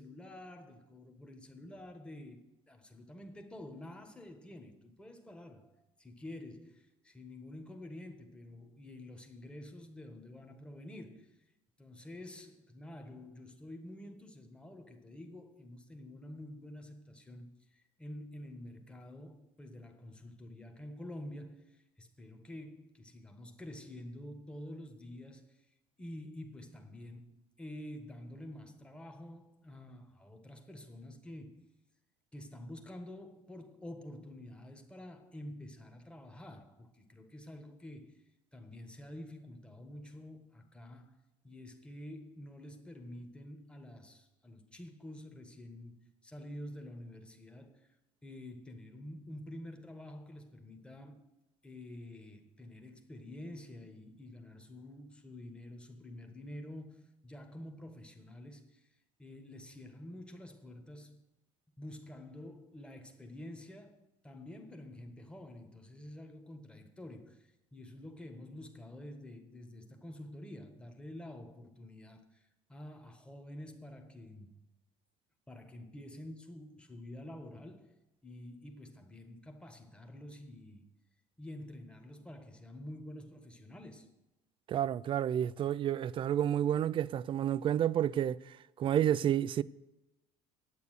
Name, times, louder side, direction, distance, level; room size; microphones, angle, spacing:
voice 1, 0.0-5.7 6.0-11.3 11.8-25.6 26.0-31.6 32.3-38.1 38.5-41.2 41.4-47.9 48.2-51.2 51.6-58.9 59.2-61.2 61.8-72.4 72.7-74.5 75.5-78.0 78.2-80.9 81.4-84.1, left 1 dB, 10° left, 1.4 m, -48 dB
voice 2, 84.7-89.6, right 10 dB, 40° right, 0.4 m, -30 dB
9.8 x 8.2 x 6.4 m
cardioid pair, 105°, 13 cm